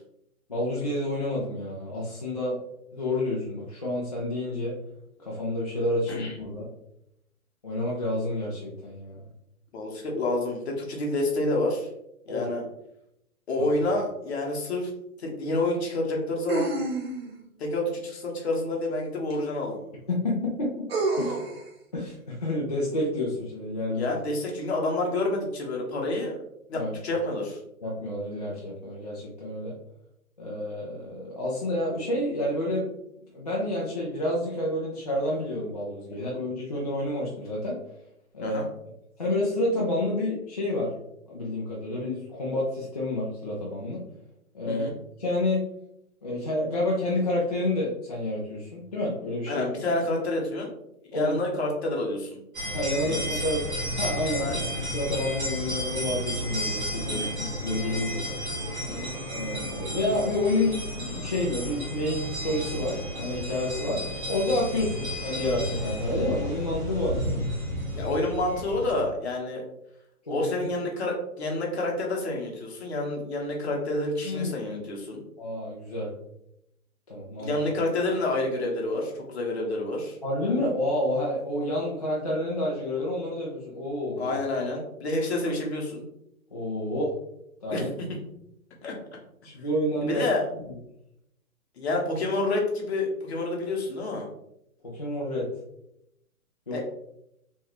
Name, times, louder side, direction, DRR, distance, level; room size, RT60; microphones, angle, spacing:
voice 1, 0.5-2.6 2.9-4.7 5.2-6.7 7.6-9.3 12.3-12.5 13.5-13.7 20.1-20.8 21.2-21.4 21.9-24.1 26.7-26.9 27.8-29.8 30.4-32.9 33.3-37.8 38.3-38.6 39.2-40.9 41.3-44.0 44.5-44.8 45.2-45.6 46.2-49.6 51.1-51.3 52.7-53.7 53.9-54.6 54.9-58.4 59.3-64.0 64.3-67.4 70.2-70.5 74.2-74.5 75.4-76.1 77.1-77.5 80.2-84.3 86.5-87.1 87.6-87.9 89.4-90.3 90.5-90.6 94.8-95.5 96.7-96.8, left 1 dB, 30° left, -5 dB, 0.5 m, -29 dB
voice 2, 9.7-11.9 12.3-12.6 13.5-14.9 15.2-16.7 17.6-19.8 24.0-26.3 26.7-27.6 38.4-38.7 44.7-44.9 49.5-50.7 51.1-52.4 53.0-53.1 54.4-54.6 57.1-57.4 58.9-59.1 68.0-69.6 70.3-75.2 77.4-80.2 84.2-86.0 87.7-87.9 88.8-88.9 90.0-90.4 91.8-94.3 96.7-96.8, left 2 dB, 45° left, 0 dB, 1.2 m, -28 dB
sound 1, 14.4-14.5 16.5-17.4 19.3-19.4 20.9-21.6, right 2 dB, 45° right, 0.9 m, -28 dB
sound 2, 52.5-69.0, equal, 20° right, 1.4 m, -32 dB
3.5 x 3.2 x 2.9 m, 0.80 s
hypercardioid pair, 155°, 44 cm